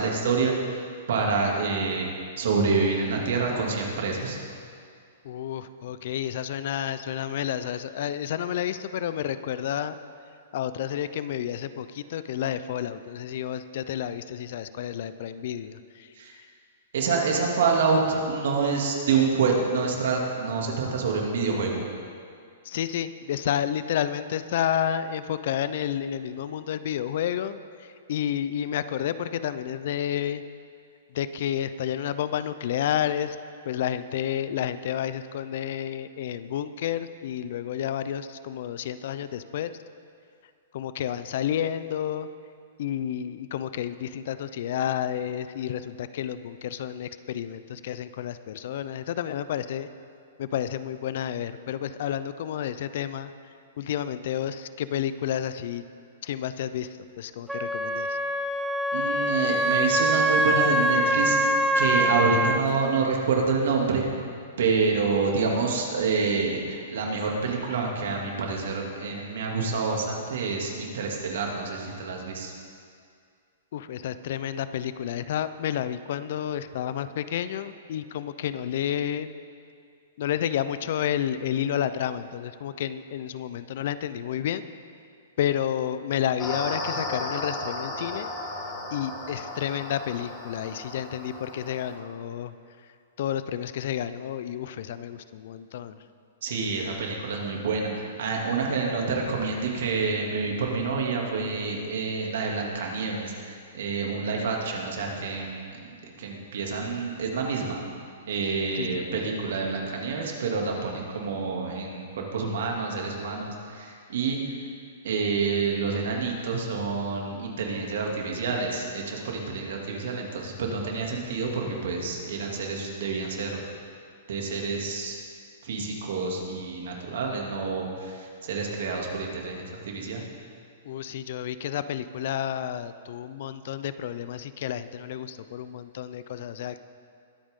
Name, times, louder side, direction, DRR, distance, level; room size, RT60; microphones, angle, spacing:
voice 1, 0.0-2.1 2.4-4.4 16.2-16.3 16.9-21.8 58.9-64.0 64.6-72.5 96.4-107.8 108.3-114.4 115.0-123.6 124.3-125.2 125.6-130.2, right 4 dB, 70° right, 0 dB, 2.6 m, -27 dB
voice 2, 5.2-10.0 10.5-16.1 22.6-30.4 31.1-33.4 33.7-39.8 40.7-42.3 42.8-49.9 50.4-53.3 53.8-55.8 56.2-58.2 73.7-79.3 80.2-84.6 85.4-88.3 88.9-96.0 108.7-109.1 130.8-136.8, left 10 dB, 60° left, 13 dB, 0.6 m, -30 dB
Wind instrument woodwind instrument, 57.5-62.6, right 1 dB, ahead, 0.7 m, -24 dB
sound 1, 86.4-92.0, left 2 dB, 25° left, 3.4 m, -35 dB
21.5 x 8.7 x 3.8 m, 2.2 s
hypercardioid pair, 140°, 0 cm